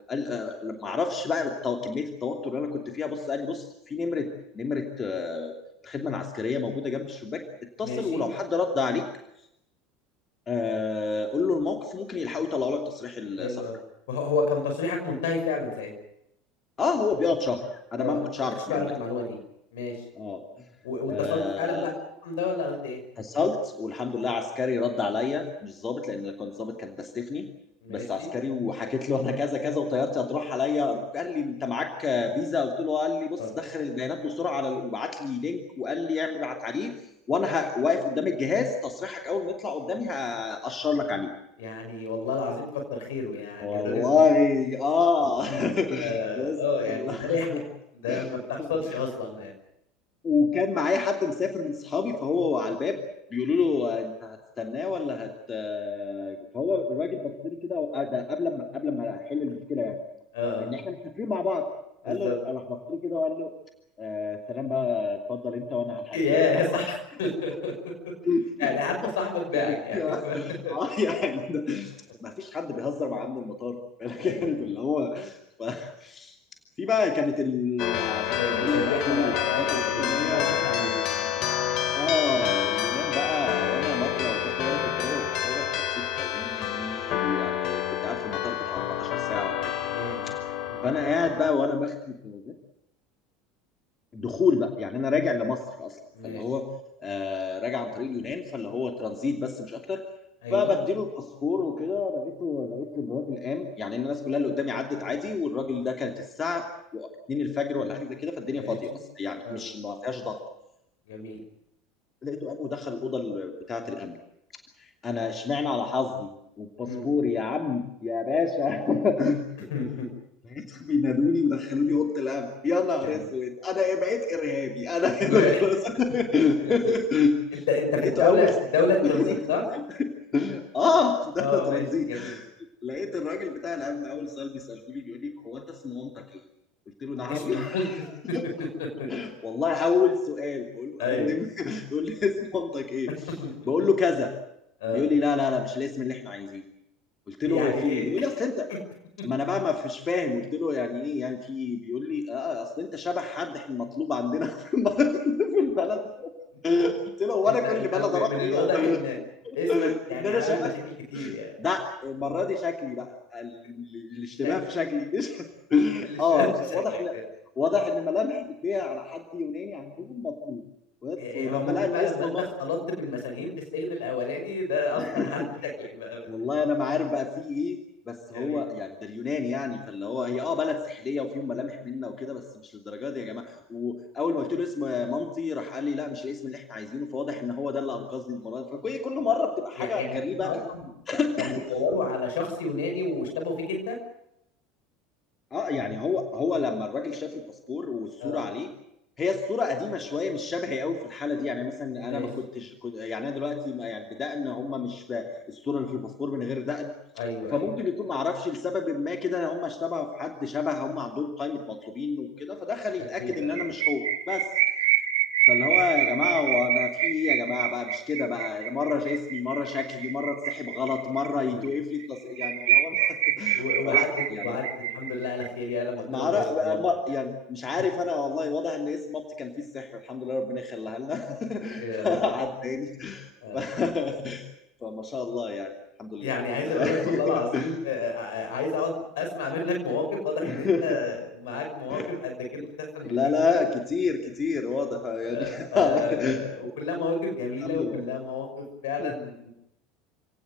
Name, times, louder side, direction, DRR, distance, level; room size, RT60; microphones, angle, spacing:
voice 1, 0.1-5.5 5.8-7.4 7.8-9.0 10.5-13.6 16.8-18.9 20.1-20.4 21.1-21.9 23.2-27.5 27.9-36.9 37.3-41.3 43.6-46.6 46.9-47.6 48.1-48.3 48.6-48.7 50.2-53.0 53.3-60.0 60.6-61.6 62.0-62.6 62.9-63.5 64.0-66.9 67.9-68.0 68.2-68.8 69.0-69.1 69.5-71.9 72.2-76.3 76.8-80.5 81.9-89.7 90.2-90.3 90.8-92.5 94.1-96.0 96.2-96.7 97.0-100.1 100.5-106.7 106.9-110.4 112.2-114.2 114.8-120.0 120.5-127.6 128.0-128.5 129.0-129.3 129.7-132.5 132.8-136.4 137.0-138.0 138.3-138.5 139.1-143.1 143.7-144.3 144.9-146.6 147.3-148.7 149.2-156.3 156.6-159.0 159.4-160.8 161.1-167.2 167.6-170.6 171.0-172.5 175.0-175.5 176.3-177.8 178.1-190.5 191.1-191.6 195.5-198.7 199.2-206.9 207.5-214.5 214.8-214.9 215.5-224.6 226.1-234.5 234.8-235.7 236.0-237.7 240.4-241.0 241.9-242.1 242.5-242.7 243.0-246.4 247.6-248.0 249.0-249.1, left 5 dB, 25° left, 3 dB, 2.8 m, -28 dB
voice 2, 7.8-8.2 13.4-13.7 14.1-15.9 18.0-19.4 19.7-19.9 20.8-21.9 22.2-23.0 27.8-28.3 33.4-33.5 41.6-44.1 45.5-45.7 46.0-47.5 47.9-49.5 60.3-60.7 62.0-62.4 66.1-67.7 68.6-70.4 70.6-70.8 74.2-74.5 78.4-81.3 89.9-90.4 90.7-90.8 96.1-96.4 100.4-100.7 108.6-109.0 109.4-109.6 111.1-111.4 116.9-117.1 119.7-120.1 123.0-123.2 125.2-125.6 126.6-126.7 127.7-129.6 131.4-132.4 137.3-138.1 139.0-139.1 141.0-141.3 143.3-143.7 144.8-145.0 147.4-148.1 148.7-148.8 156.7-156.8 157.5-159.2 159.5-160.7 161.1-161.5 164.4-164.7 166.1-166.5 166.7-166.8 171.2-175.4 175.8-176.3 178.3-178.6 180.1-180.3 189.8-190.9 191.4-194.0 198.2-198.4 201.9-202.3 207.2-207.6 213.2-213.7 221.5-221.7 223.5-224.1 224.4-226.8 231.6-232.1 233.4-233.6 236.2-242.5 242.8-243.2 243.5-243.6 245.3-249.5, left 4 dB, 65° left, 5 dB, 5.7 m, -29 dB
sound 1, 77.8-91.5, left 11 dB, 45° left, 2.4 m, -28 dB
sound 2, 213.3-221.3 221.6-221.7 222.0-222.1 222.4-225.5, right 13 dB, 60° right, 2.0 m, -25 dB
28.0 x 18.0 x 7.9 m, 0.81 s
figure-of-eight pair, 70°, 0 cm